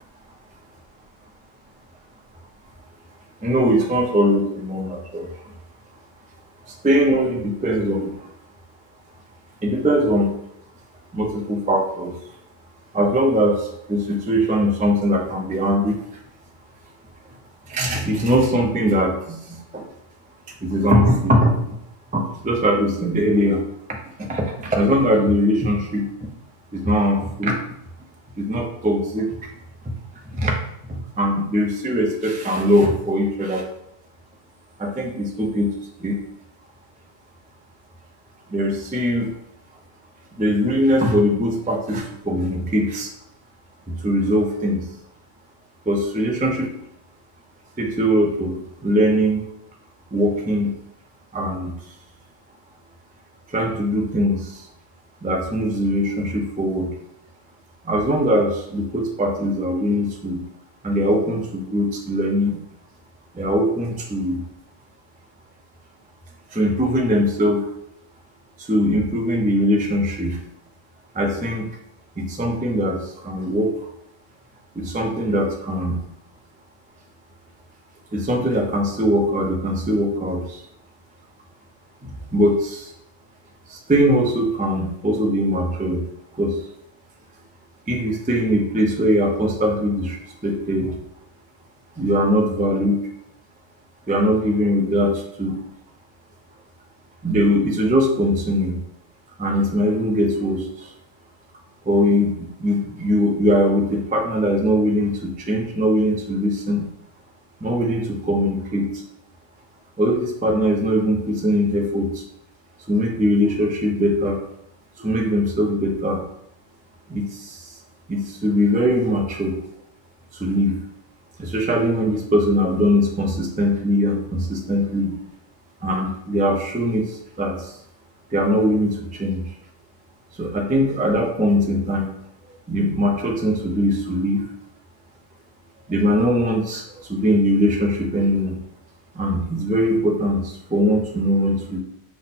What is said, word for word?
No, it's not always the more mature option. Staying on depends on it depends on multiple factors. As long as the situation is something that can be handled, it's not something that it is harmful. Just like we said earlier, as long as the relationship is not harmful, is not toxic, and there is still respect and love for each other, I think it's okay to stay. There is still there is willingness for the both parties to communicate and to resolve things. Because relationship takes a lot of learning, working, and trying to do things that moves the relationship forward. As long as the both parties are willing to and they are open to growth, learning, they are open to to improving themselves, to improving the relationship, I think it's something that can work. It's something that can it's something that can still work out. It can still work out. But staying also can also be immature because if you stay in a place where you are constantly disrespected, you are not valued, you are not given regards to, they will, it will just continue and it might even get worse. Or you, you, you, you are with a partner that is not willing to change, not willing to listen, not willing to communicate. Or if this partner is not even putting in effort to make the relationship better, to make themselves better, it's it will be very immature to leave. Especially when this person have done it consistently and consistently and they have shown it that they are not willing to change. So I think at that point in time, the mature thing to do is to leave. They might not want to be in the relationship anymore. And it's very important for one to know when to leave.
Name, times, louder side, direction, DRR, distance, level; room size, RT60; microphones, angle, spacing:
voice 1, 3.4-5.5 6.6-8.3 9.6-10.3 11.1-12.2 12.9-16.0 17.7-19.9 20.6-21.8 22.1-23.6 23.9-26.3 26.7-27.6 28.4-29.4 29.9-30.0 30.3-30.5 30.9-33.7 34.8-35.7 36.0-36.2 38.5-39.3 40.3-43.1 43.9-44.9 45.9-46.7 47.8-49.4 50.1-50.7 51.3-51.7 53.5-54.7 55.2-56.9 57.8-60.4 60.8-62.6 63.3-64.4 66.5-67.7 68.6-70.4 71.1-71.7 72.2-73.7 74.8-76.0 78.1-80.6 82.0-82.9 83.7-86.0 86.3-86.6 87.9-90.9 92.0-93.0 94.1-95.6 97.2-98.8 99.4-100.9 101.9-106.9 107.6-109.0 110.0-112.2 112.9-114.4 115.0-116.2 117.1-117.8 118.1-119.6 120.3-120.8 121.4-125.2 125.8-127.8 128.3-129.5 130.3-132.1 132.7-134.4 135.9-138.6 139.1-141.8, equal, 10° right, 0 dB, 0.4 m, -21 dB
5.8 x 2.1 x 4.1 m, 0.74 s
omnidirectional pair, 1.2 m